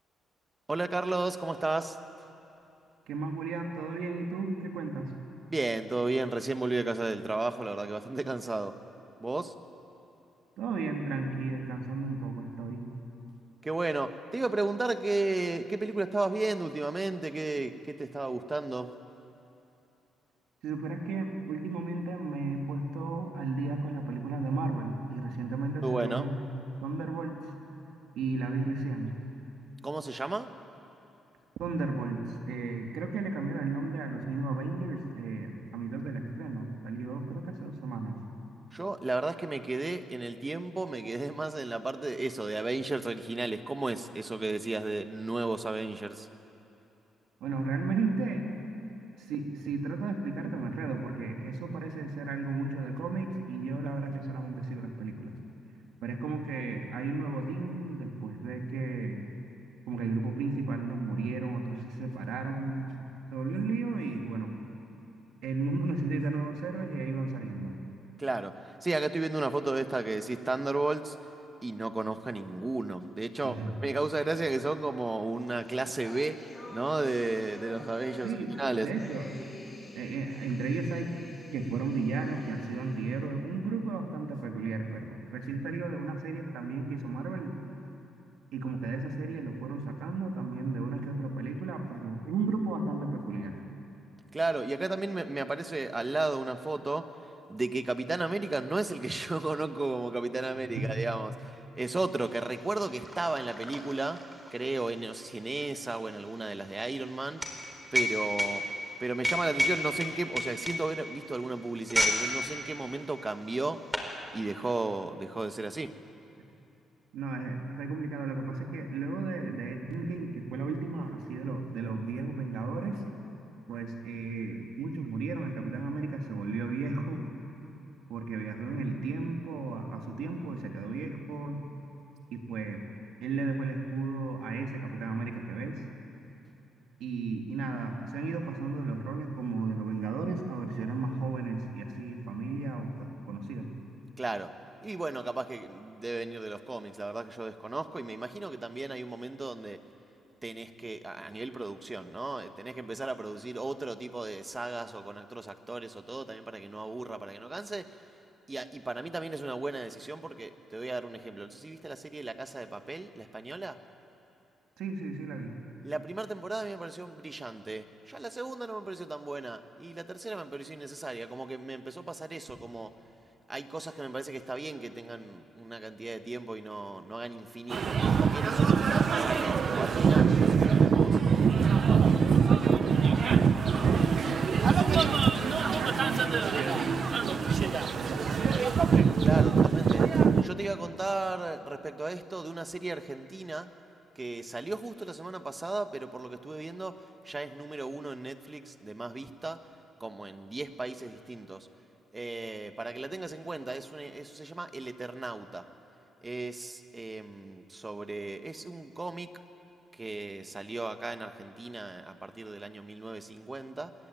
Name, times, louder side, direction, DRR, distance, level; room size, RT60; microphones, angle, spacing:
voice 1, 0.7-2.0 5.5-8.8 9.2-9.5 13.6-18.9 25.8-26.2 29.8-30.5 38.7-46.3 68.2-71.2 71.6-78.9 94.3-97.2 97.5-107.4 107.9-108.7 109.0-113.9 114.3-115.9 144.2-144.5 144.8-149.8 150.4-158.0 158.5-163.8 165.8-172.9 173.5-178.8 179.1-181.2 189.2-190.1 190.4-193.7 194.1-199.6 200.0-201.7 202.1-205.7 206.2-209.3 209.9-213.9, right 2 dB, 25° right, 9 dB, 1.5 m, -34 dB
voice 2, 3.1-5.1 10.6-12.8 20.6-27.4 28.2-29.1 31.6-38.2 47.4-48.5 49.2-55.4 56.0-59.2 59.9-63.0 63.3-64.5 65.4-67.7 73.4-73.7 78.2-79.3 79.9-81.1 81.5-87.6 88.5-93.5 100.7-100.9 117.1-123.0 123.7-127.2 128.1-131.6 132.3-132.8 133.2-135.8 137.0-143.8 164.8-165.5 182.0-184.4 184.9-188.6, right 3 dB, 80° right, 3 dB, 3.2 m, -34 dB
sound 1, 75.4-83.3, left 2 dB, 25° left, 4.1 m, -48 dB
sound 2, 101.9-102.0 102.3-112.3 112.6-112.8 113.5-114.1, left 1 dB, 5° right, 4.2 m, -31 dB
sound 3, 177.7-190.4, right 6 dB, 50° right, 0.8 m, -24 dB
26.5 x 21.0 x 9.2 m, 2.8 s
cardioid pair, 85°, 0 cm